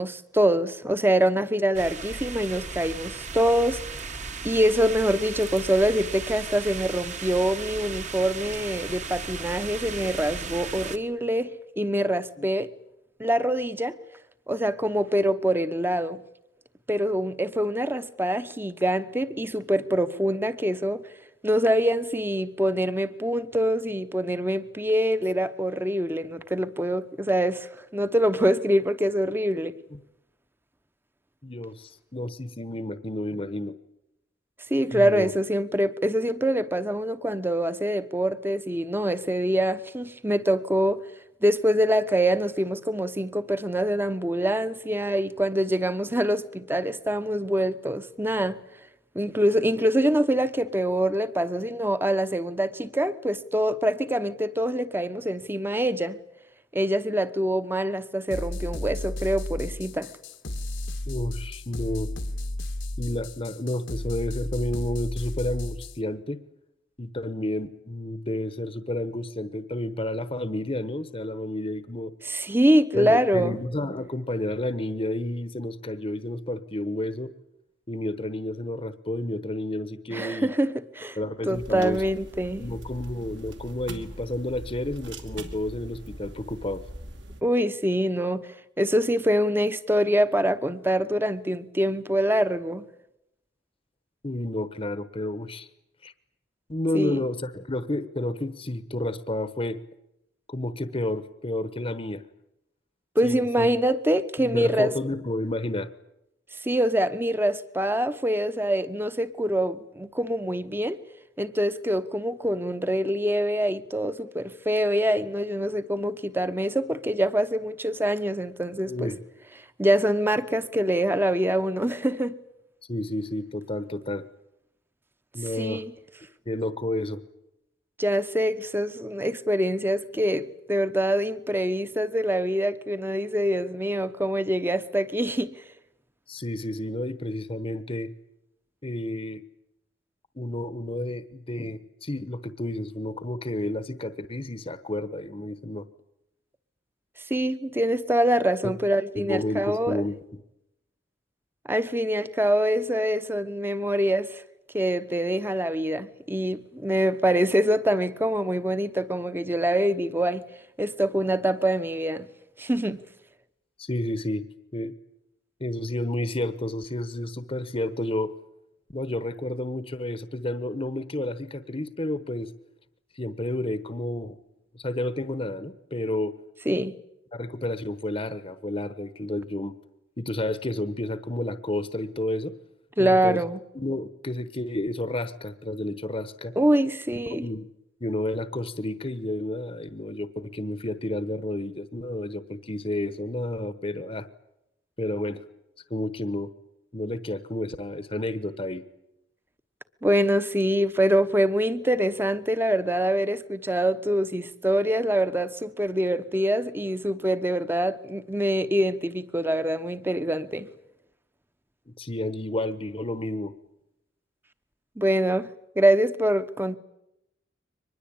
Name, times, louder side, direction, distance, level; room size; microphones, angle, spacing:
voice 1, 0.0-3.8 4.4-12.7 13.2-13.9 14.5-16.2 16.9-21.0 21.4-29.7 34.7-41.0 41.4-48.6 49.1-56.2 56.7-60.1 72.2-73.6 80.1-81.2 81.5-82.7 87.4-92.9 96.9-97.2 103.1-104.9 106.6-111.0 111.4-119.1 119.8-122.4 125.6-125.9 128.0-135.5 147.3-150.0 151.7-154.4 154.7-160.4 160.8-162.3 162.6-163.0 176.7-176.9 183.0-183.6 186.6-187.5 200.0-210.7 215.0-215.5 215.8-216.8, equal, 10° right, 1.0 m, -25 dB
sound 1, 1.7-11.0, right 4 dB, 40° right, 1.4 m, -36 dB
voice 2, 31.4-33.8 34.9-35.3 61.1-62.1 63.0-66.4 67.0-72.1 72.9-77.3 77.9-80.5 81.2-82.0 82.6-86.8 94.2-95.7 96.0-96.1 96.7-99.8 100.5-102.2 103.2-103.7 104.5-105.9 118.9-119.2 122.9-124.2 125.3-125.8 126.5-127.2 136.3-138.1 138.8-139.4 140.4-145.9 148.6-148.7 149.2-150.4 163.8-164.4 164.7-164.9 165.6-168.3 168.9-172.5 173.1-174.4 174.7-176.4 177.3-179.7 180.2-182.5 183.0-183.4 183.7-186.5 187.4-187.7 188.0-194.3 195.0-195.4 195.9-196.5 196.9-198.9 212.0-213.5, left 1 dB, 30° left, 1.1 m, -31 dB
sound 2, 58.3-66.0, left 1 dB, 75° left, 1.5 m, -33 dB
sound 3, 81.5-87.4, right 1 dB, 70° right, 2.9 m, -41 dB
24.0 x 20.5 x 8.7 m
head